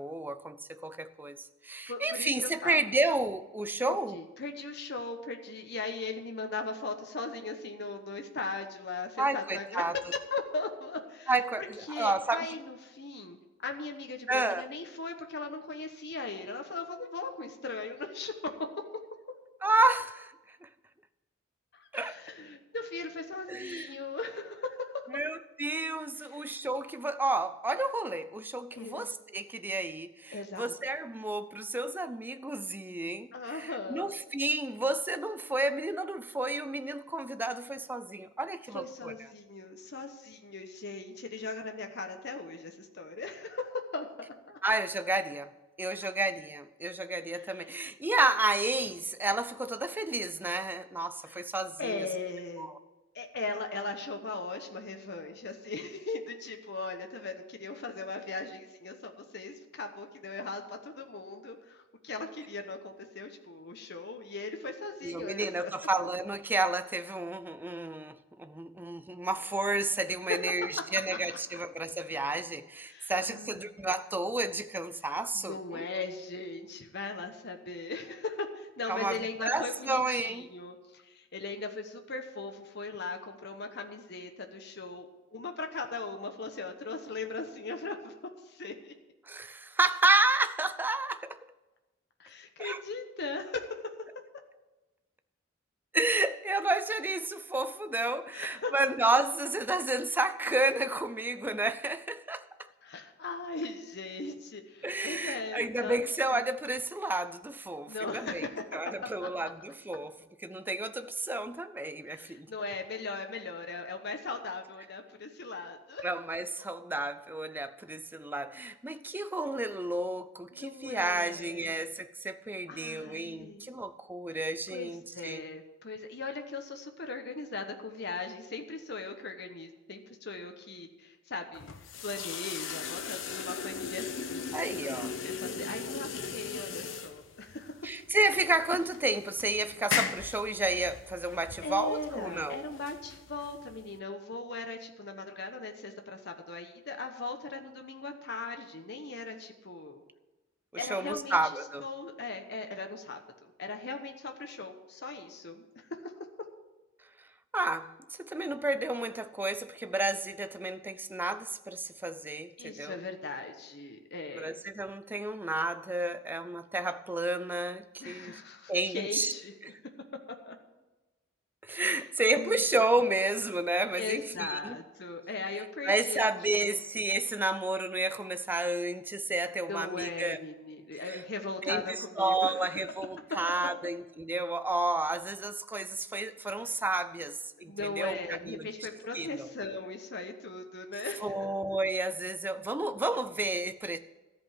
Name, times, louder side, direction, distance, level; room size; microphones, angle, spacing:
voice 1, 0.0-4.2 9.2-9.9 11.3-12.5 14.3-14.7 19.6-20.3 20.6-20.7 21.9-22.2 23.5-23.9 25.1-39.1 44.6-45.5 45.8-52.1 52.6-52.8 65.0-75.8 78.9-80.5 89.3-91.4 92.6-92.8 95.9-102.5 104.8-108.5 108.7-110.1 110.4-112.5 116.0-125.4 134.5-135.1 137.8-142.6 150.9-151.8 157.5-163.0 164.3-168.4 168.7-169.3 169.6-169.7 171.6-174.8 175.8-180.4 181.1-181.2 181.7-188.7 189.1-189.5 190.9-194.0, right 2 dB, 10° right, 0.5 m, -31 dB
voice 2, 1.9-2.9 3.8-9.8 10.1-11.3 11.6-13.4 13.6-18.5 21.7-25.1 26.3-26.5 28.7-29.1 30.3-30.7 33.3-34.2 38.7-44.6 47.3-47.8 51.2-51.3 51.8-52.7 53.1-65.7 70.3-70.7 71.1-71.4 72.9-73.7 75.3-88.9 92.2-93.8 98.3-98.8 102.8-106.4 107.9-109.3 112.1-116.0 120.5-121.7 122.7-123.7 124.7-131.7 132.0-134.4 134.8-137.9 141.6-150.0 150.8-151.4 151.8-155.7 155.9-156.1 162.6-164.6 168.0-169.7 170.5-170.6 171.7-171.8 172.3-172.6 173.9-176.2 176.6-176.8 179.7-182.9 187.6-191.4, left 3 dB, 60° left, 1.1 m, -39 dB
fill kettle, 131.5-144.0, left 6 dB, 85° left, 0.8 m, -38 dB
14.0 x 5.3 x 9.3 m
head